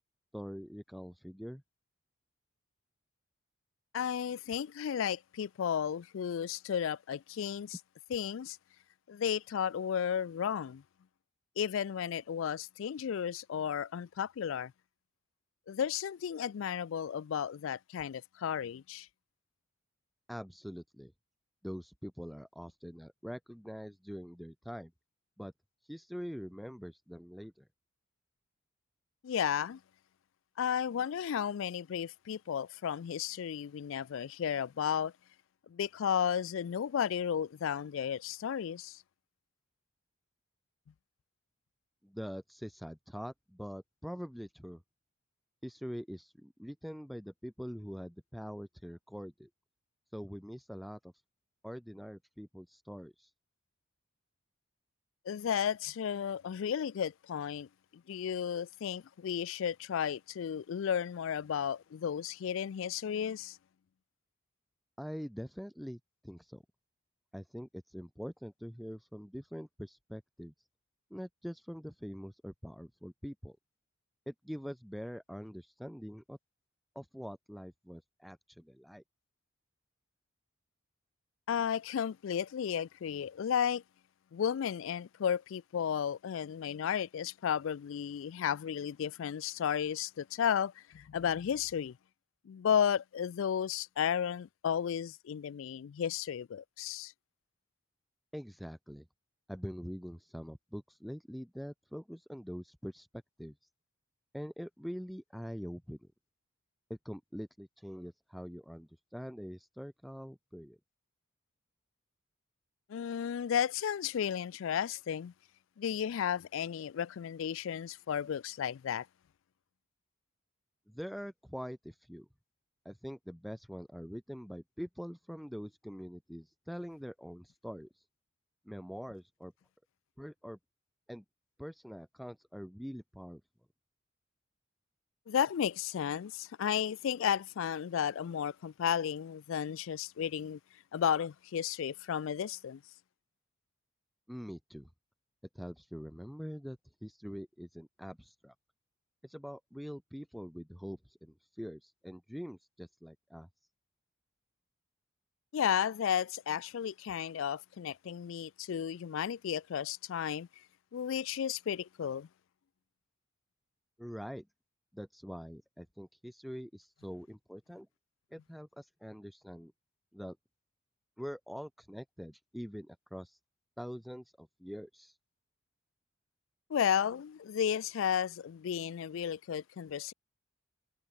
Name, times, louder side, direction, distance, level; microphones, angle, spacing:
voice 1, 0.3-1.6 20.3-21.1 21.6-24.9 25.4-25.5 25.9-27.7 42.0-44.8 45.6-49.5 50.1-51.1 51.6-53.3 65.0-66.6 67.3-70.5 71.1-73.6 74.3-76.4 77.0-79.0 98.3-99.1 99.5-103.1 103.4-103.5 104.3-106.0 106.9-110.8 120.9-122.3 122.8-127.9 128.7-129.5 130.2-130.6 131.1-131.2 131.6-133.4 144.3-144.9 145.5-148.5 149.2-153.5 164.0-164.5 164.9-167.9 168.3-169.7 170.1-170.4 171.2-173.4 173.8-175.1, equal, ahead, 0.6 m, -44 dB
voice 2, 3.9-7.8 8.1-8.6 9.1-10.8 11.6-14.7 15.7-19.1 29.2-29.8 30.6-35.1 35.7-39.0 55.3-63.6 81.5-83.8 84.3-92.0 92.5-97.1 112.9-115.3 115.8-119.1 135.3-140.6 140.9-142.8 155.5-160.5 160.9-162.3 176.7-180.1, left 8 dB, 65° left, 0.3 m, -33 dB
head